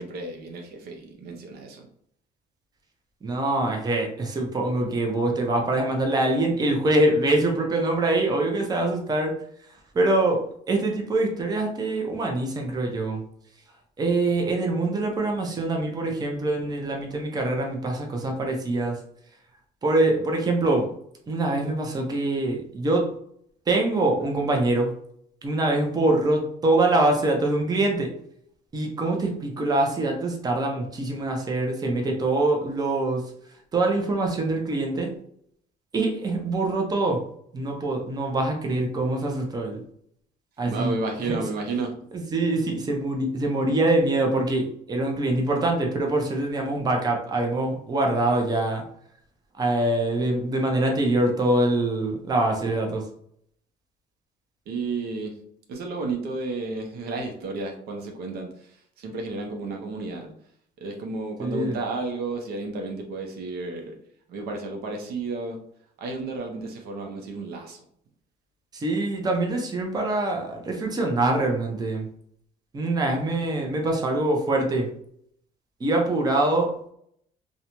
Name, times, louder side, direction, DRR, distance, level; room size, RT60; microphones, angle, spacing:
voice 1, 0.0-1.8 40.6-41.9 54.7-55.3 55.7-58.5 59.0-60.3 60.8-63.9 64.3-65.6 66.0-67.8, right 3 dB, 65° right, 2 dB, 0.6 m, -32 dB
voice 2, 3.2-9.3 9.9-13.2 14.0-19.0 19.8-20.9 21.3-23.1 23.7-24.9 25.4-28.1 28.7-33.2 33.7-35.1 35.9-37.2 37.5-39.8 40.6-41.4 42.1-48.8 49.6-53.0 61.4-61.8 68.7-72.1 72.7-74.9 75.8-76.9, right 2 dB, 25° right, 1 dB, 0.6 m, -24 dB
2.5 x 2.1 x 2.9 m, 0.66 s
cardioid pair, 110°, 17 cm